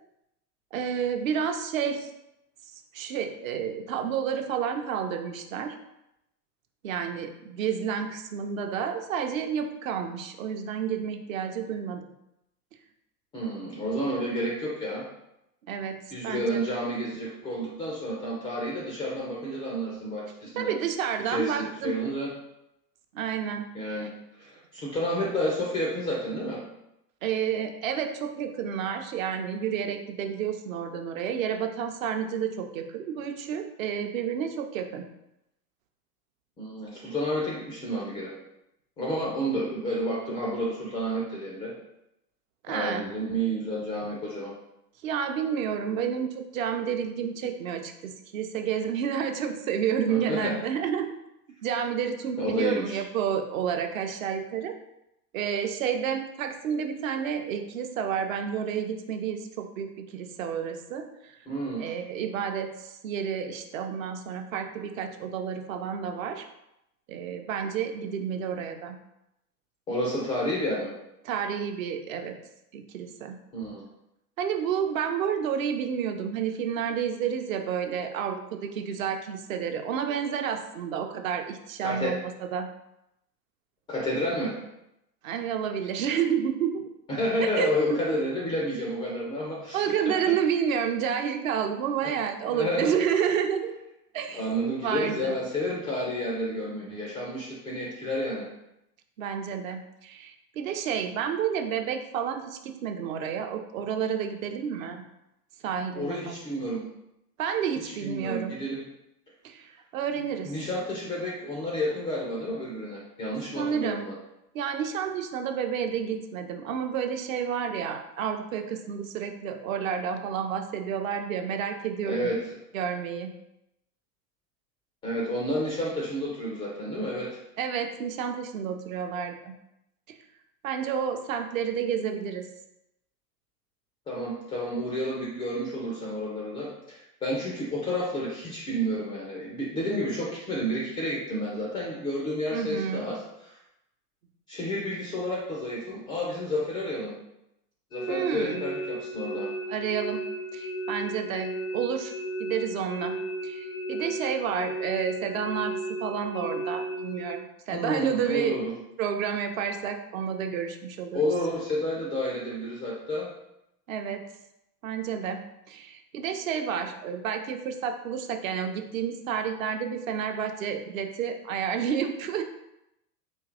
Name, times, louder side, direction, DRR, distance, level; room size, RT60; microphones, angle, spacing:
voice 1, 0.7-2.1 2.7-5.7 6.8-12.0 15.7-16.0 16.2-16.6 20.6-22.0 23.1-23.7 24.0-24.1 27.2-35.1 42.6-43.1 45.0-51.1 51.6-54.8 55.3-61.4 61.8-66.5 67.1-69.0 71.2-72.4 72.7-73.4 74.4-82.7 85.2-86.9 87.6-88.2 89.7-93.7 94.1-94.4 94.8-95.4 99.2-105.0 105.6-106.3 107.4-108.5 109.4-110.5 113.6-114.1 114.5-122.3 122.7-123.3 127.6-129.5 130.1-130.2 130.6-132.5 142.5-143.2 148.1-148.6 149.7-150.2 150.5-152.1 152.4-153.2 153.4-158.6 159.0-161.3 163.9-164.2 164.8-165.4 165.7-172.4, right 8 dB, 55° right, 5 dB, 0.6 m, -30 dB
voice 2, 13.3-15.1 16.1-20.7 21.2-22.3 23.7-24.1 24.4-26.6 36.6-38.4 39.0-41.7 42.7-44.5 50.1-50.6 52.4-53.0 61.5-61.9 69.9-70.9 73.5-73.9 81.8-82.2 83.9-84.6 87.1-89.9 90.3-90.4 92.0-92.1 92.5-93.0 94.3-98.5 105.9-106.9 107.8-108.8 110.4-114.2 122.1-122.5 125.0-127.4 134.1-143.6 144.5-147.1 147.9-149.5 157.7-158.7 161.1-163.3, equal, 10° left, -4 dB, 0.3 m, -30 dB
sound 1, 147.9-157.3, right 1 dB, 60° left, 0.6 m, -34 dB
4.5 x 2.8 x 3.7 m, 0.85 s
figure-of-eight pair, 85°, 48 cm